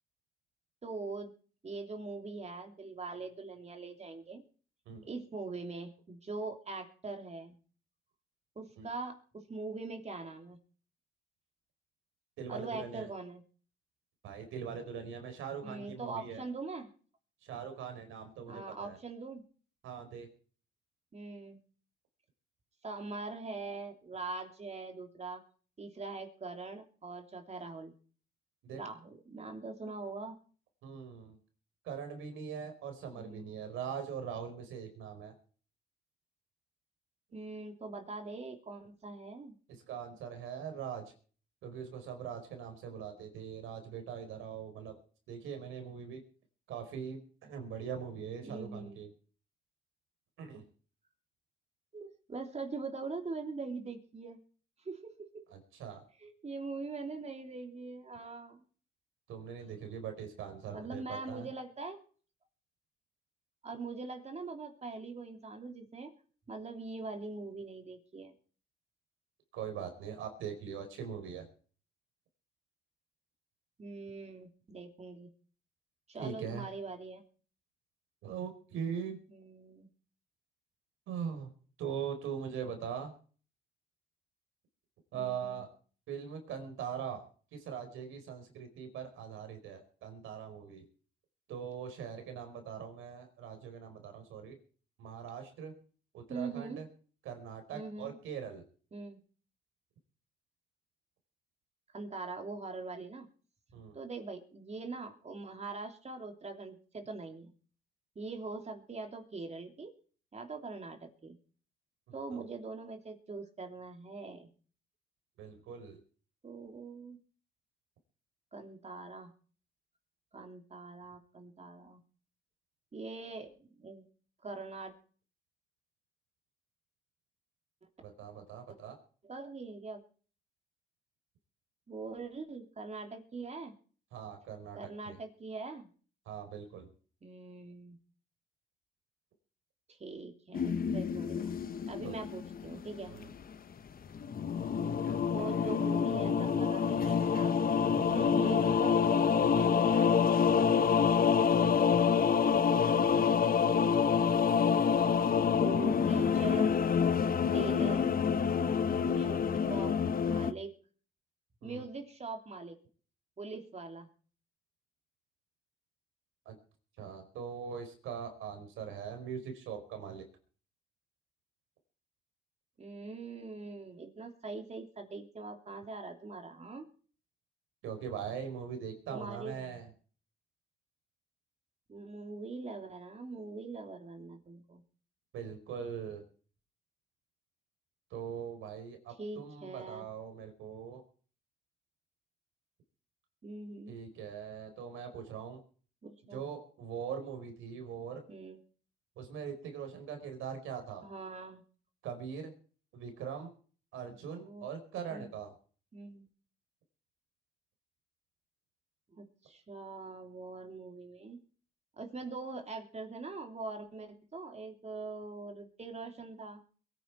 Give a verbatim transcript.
तो ये जो मूवी है दिलवाले दुल्हनिया ले जाएंगे, हम्म। इस मूवी में जो एक्टर है हम्म। उसका, उस मूवी में क्या नाम है? दिल और वाले वो दुल्हनिया। एक्टर कौन है? भाई दिल वाले दुल्हनिया में शाहरुख खान हम्म, की तो मूवी है। ऑप्शन दूं मैं? शाहरुख खान है, नाम तो मुझे पता है। ऑप्शन दूं? हाँ दे। हम्म। समर है, राज है दूसरा, तीसरा है करण और चौथा है राहुल। देख। राहुल नाम तो सुना होगा। हम्म। करण भी नहीं है और समर भी नहीं हम्म। है, राज और राहुल में से एक नाम है। हम्म, तो बता दे कौन सा है। इसका आंसर है राज, क्योंकि उसको सब राज के नाम से बुलाते थे, राज बेटा इधर आओ, मतलब देखिए मैंने मूवी भी काफी बढ़िया मूवी है शाहरुख खान हम्म। की। मैं सच बताऊं ना तो मैंने नहीं देखी है। अच्छा। ये मूवी मैंने नहीं देखी है, हाँ। तुमने नहीं देखी होगी, बट इसका आंसर मतलब मुझे मैं, पता है। मुझे लगता है, और मुझे लगता है ना मैं पहली वो इंसान हूँ जिसने मतलब ये वाली मूवी नहीं देखी है। कोई बात नहीं, आप देख लियो, अच्छी मूवी है। हम्म, देखूंगी। ठीक चलो है। तुम्हारी बारी है। ओके। हम्म। तो तू मुझे बता, हम्म। आ, फिल्म कंतारा किस राज्य की संस्कृति पर आधारित है? कंतारा मूवी। तो शहर के नाम बता रहा हूँ मैं, राज्यों के नाम बता रहा हूँ, सॉरी। महाराष्ट्र, हम्म। हम्म। उत्तराखंड, कर्नाटक हम्म। और केरल। हम्म। खंतारा वो हॉरर वाली ना? हम्म। तो देख भाई, ये ना वो महाराष्ट्र और उत्तराखंड से तो नहीं है। ये हो सकती है या तो केरल की या तो कर्नाटक की। तो तो मुझे दोनों में से चूज करना है। बिल्कुल। तो कंतारा, कंतारा, कंतारा, ये अम, कर्नाटक बता बता बता। की है क्या? बोल, कर्नाटक की है। हाँ कर्नाटक की। कर्नाटक की है। हाँ बिल्कुल। हम्म। ठीक है, फिर रुक जा। अभी मैं पूछती हूँ, ठीक है। वो जो मूवी है कंतारा, ये प्रोड्यूसर, डायरेक्टर, म्यूजिक शॉप मालिक, हम्म। म्यूजिक शॉप मालिक, पुलिस वाला। अच्छा, तो इसका आंसर है म्यूजिक शॉप का मालिक। हम्म, इतना सही सही सटीक जवाब कहाँ से आ रहा है तुम्हारा, हाँ? क्योंकि भाई मूवी देखता हूँ ना तुम्हारी मैं। मूवी लवर, हाँ, मूवी लवर बनना तुमको। बिल्कुल। तो भाई अब ठीक तुम है। बताओ मेरे को। हम्म। ठीक है, तो मैं पूछ रहा हूँ। पूछो। जो वॉर मूवी थी, वॉर, हम्म। उसमें ऋतिक रोशन का किरदार क्या था? हाँ। कबीर, विक्रम, अर्जुन वो। और करण हम्म। का। हम्म। अच्छा, वॉर मूवी में उसमें दो एक्टर थे ना वॉर में, तो एक अ, ऋतिक रोशन था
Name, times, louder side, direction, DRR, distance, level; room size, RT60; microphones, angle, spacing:
voice 1, 0.8-1.3 1.6-4.4 5.0-7.5 8.5-10.6 12.5-13.4 15.6-16.9 18.5-19.4 21.1-21.6 22.8-25.4 25.8-27.9 28.7-30.3 33.1-33.6 37.3-39.6 48.4-49.0 51.9-54.4 54.8-55.4 56.2-58.6 60.7-62.0 63.6-66.1 66.5-68.3 73.8-75.3 76.1-77.2 79.3-79.9 85.1-85.6 96.3-96.8 97.7-98.2 98.9-99.2 101.9-103.3 103.9-107.5 108.1-109.9 110.3-111.4 112.1-114.5 116.4-117.2 118.5-119.3 120.3-122.0 122.9-124.0 124.4-124.9 129.2-130.0 131.9-133.7 134.7-135.9 137.2-138.0 139.9-141.6 141.8-143.1 145.3-147.6 148.1-150.4 153.6-154.2 155.6-156.8 157.5-158.1 158.7-160.0 160.2-160.8 161.6-162.8 163.4-164.1 172.8-176.9 179.1-179.8 181.9-184.8 189.2-190.0 193.4-194.0 196.0-196.4 198.3-198.6 201.0-201.6 204.1-204.7 205.1-205.3 205.9-206.2 209.1-211.4 212.0-216.6, right 3 dB, 35° right, 4 dB, 3.2 m, -42 dB
voice 2, 12.4-13.1 14.2-16.4 17.4-19.0 19.8-20.3 28.7-28.8 30.8-31.4 31.8-35.3 39.7-41.1 41.6-45.0 45.3-46.2 46.7-49.1 50.4-50.6 55.5-56.0 59.3-61.5 69.5-71.5 76.2-76.7 78.2-79.2 81.1-81.5 81.8-83.1 85.1-85.7 86.1-90.8 91.5-94.6 95.0-95.7 96.1-96.9 97.2-98.6 103.7-104.0 112.1-112.4 115.4-116.0 128.0-129.0 134.1-134.8 135.0-135.2 136.2-136.9 142.0-142.1 143.1-143.3 145.0-145.2 147.9-148.3 151.4-151.8 152.7-153.3 161.6-161.8 166.4-166.6 167.0-170.2 177.8-179.9 185.3-186.2 188.1-191.0 193.9-195.6 196.3-198.2 199.2-201.0 202.0-202.5 202.9-203.5 203.9-205.5, right 7 dB, 85° right, 6 dB, 4.8 m, -41 dB
sound 1, 140.5-143.6 144.1-160.5, left 6 dB, 45° left, 1.1 m, -27 dB
22.5 x 10.0 x 4.7 m, 0.41 s
cardioid pair, 90°, 20 cm